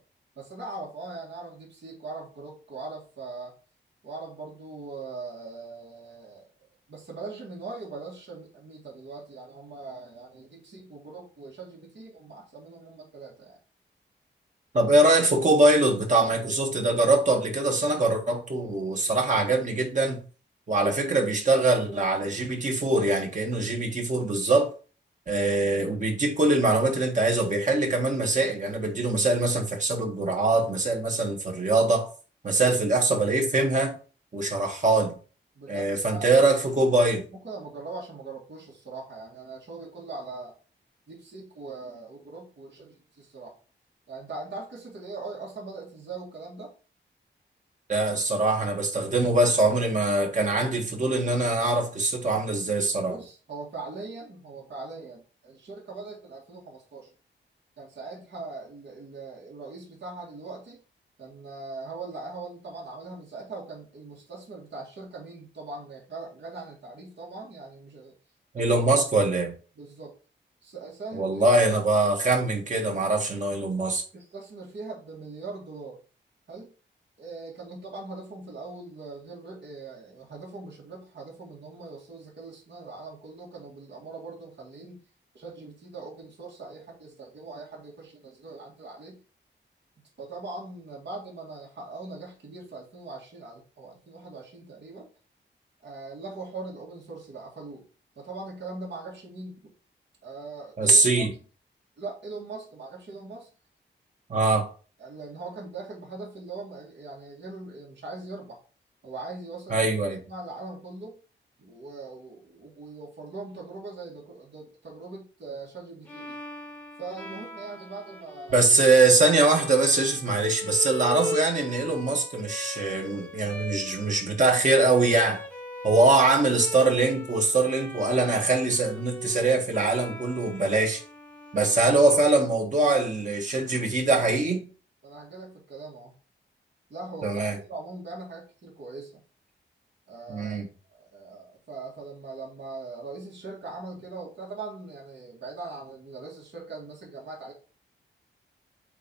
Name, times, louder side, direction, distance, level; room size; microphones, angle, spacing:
voice 1, 0.4-3.6 4.0-6.5 6.9-13.6 35.5-36.5 37.2-40.5 41.1-43.6 44.1-46.7 53.0-57.1 57.8-60.8 61.2-68.1 68.6-68.8 69.8-70.1 70.6-71.4 74.1-76.0 76.5-76.7 77.2-85.0 85.3-89.2 90.2-95.1 95.8-97.8 98.2-99.6 100.2-101.2 102.0-103.5 105.0-108.6 109.0-109.9 110.3-111.2 111.6-116.4 117.0-118.7 135.0-136.1 136.9-139.1 140.1-140.6 140.9-147.5, right 3 dB, 65° right, 2.3 m, -41 dB
voice 2, 14.7-20.2 20.7-24.7 25.3-32.1 32.4-34.0 34.3-35.1 35.7-37.2 47.9-53.1 68.5-69.5 71.1-74.0 100.8-101.3 104.3-104.6 109.7-110.2 118.5-125.4 125.8-131.0 131.5-134.6 137.2-137.6 140.3-140.7, right 2 dB, 40° right, 1.7 m, -23 dB
Bowed string instrument, 116.1-133.0, left 1 dB, 10° left, 1.0 m, -40 dB
8.1 x 2.9 x 5.4 m
wide cardioid pair, 150°, 19 cm